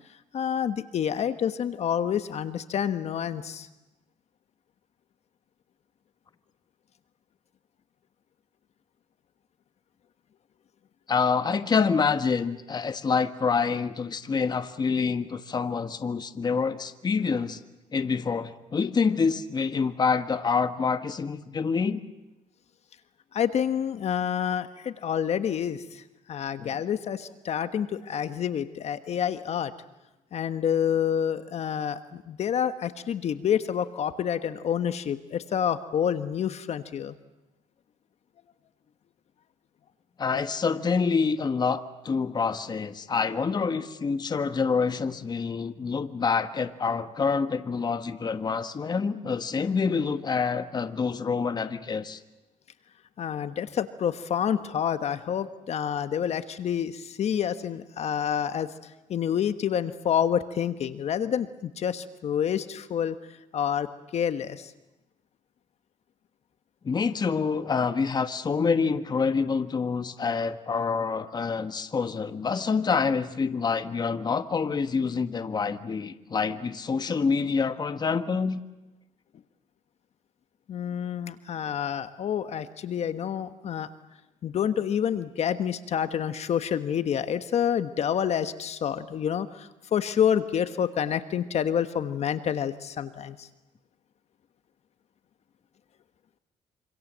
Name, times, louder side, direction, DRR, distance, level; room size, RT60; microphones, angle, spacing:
voice 1, 0.3-3.7 23.3-29.7 30.3-37.1 53.2-58.7 59.1-64.7 80.7-83.9 84.4-93.5, left 8 dB, 55° left, 11 dB, 1.3 m, -28 dB
voice 2, 11.1-17.6 17.9-22.0 26.6-26.8 40.2-52.2 66.8-78.6, left 5 dB, 35° left, 11 dB, 1.3 m, -27 dB
26.5 x 26.0 x 7.5 m, 0.98 s
cardioid pair, 110°, 13 cm